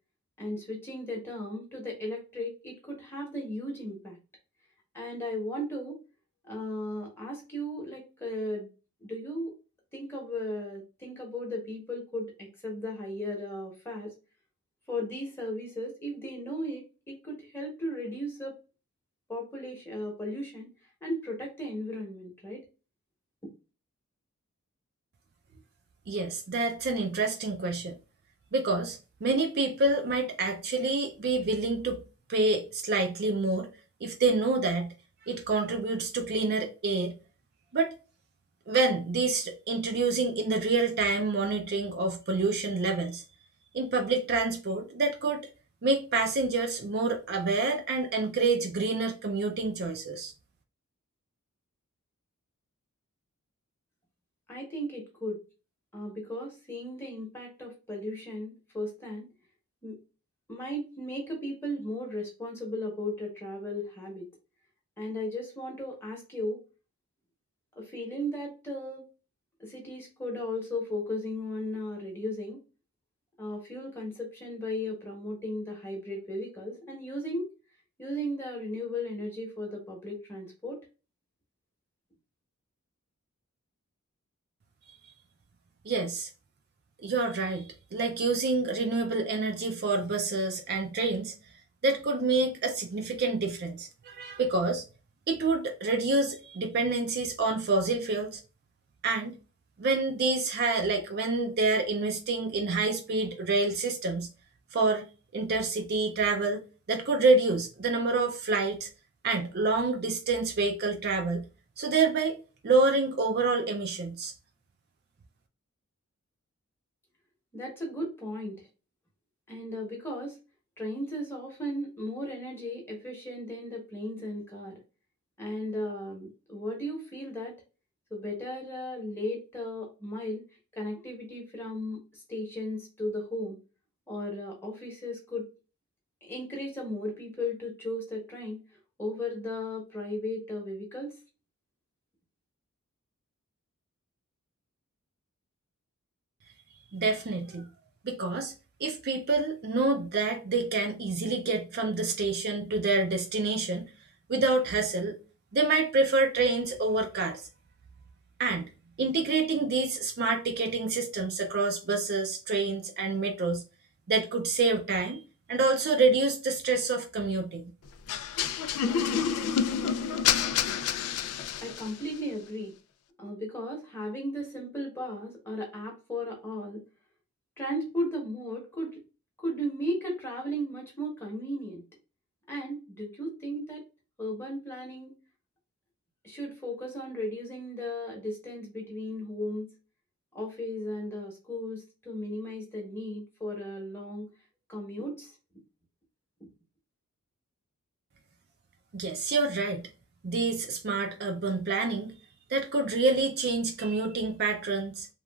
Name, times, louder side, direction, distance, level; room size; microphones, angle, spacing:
voice 1, 0.4-4.2 4.9-6.0 6.4-8.7 9.0-9.5 9.9-14.1 14.9-18.6 19.3-20.7 21.0-22.6 23.4-23.5 54.5-55.4 55.9-59.3 59.8-60.0 60.5-64.3 65.0-66.6 67.8-69.1 69.6-72.6 73.4-77.5 78.0-80.8 117.5-118.7 119.5-120.4 120.8-124.8 125.4-127.5 128.1-130.4 130.7-133.6 134.1-135.5 136.3-138.6 139.0-141.1 171.6-172.7 173.2-176.8 177.6-179.0 179.4-181.8 182.5-183.8 184.2-185.1 186.2-189.7 190.3-194.3 194.7-195.3 196.4-196.5, left 1 dB, 10° left, 1.0 m, -36 dB
voice 2, 26.1-28.0 28.5-32.0 32.3-33.7 34.0-34.9 35.3-37.1 37.7-37.9 38.7-43.2 43.7-45.5 45.8-50.3 85.9-86.3 87.0-91.3 91.8-94.8 95.3-98.4 99.0-99.3 99.8-104.3 104.7-105.1 105.3-106.6 106.9-108.9 109.2-111.4 111.8-112.4 112.6-114.3 146.9-147.7 148.0-148.5 148.8-153.8 154.3-155.1 155.5-157.4 158.4-158.7 159.0-163.6 164.1-165.2 165.5-167.7 198.9-199.8 200.2-202.1 202.5-205.1, right 3 dB, 45° right, 0.4 m, -27 dB
sound 1, 168.1-172.0, left 8 dB, 85° left, 0.3 m, -28 dB
3.0 x 2.3 x 2.2 m
head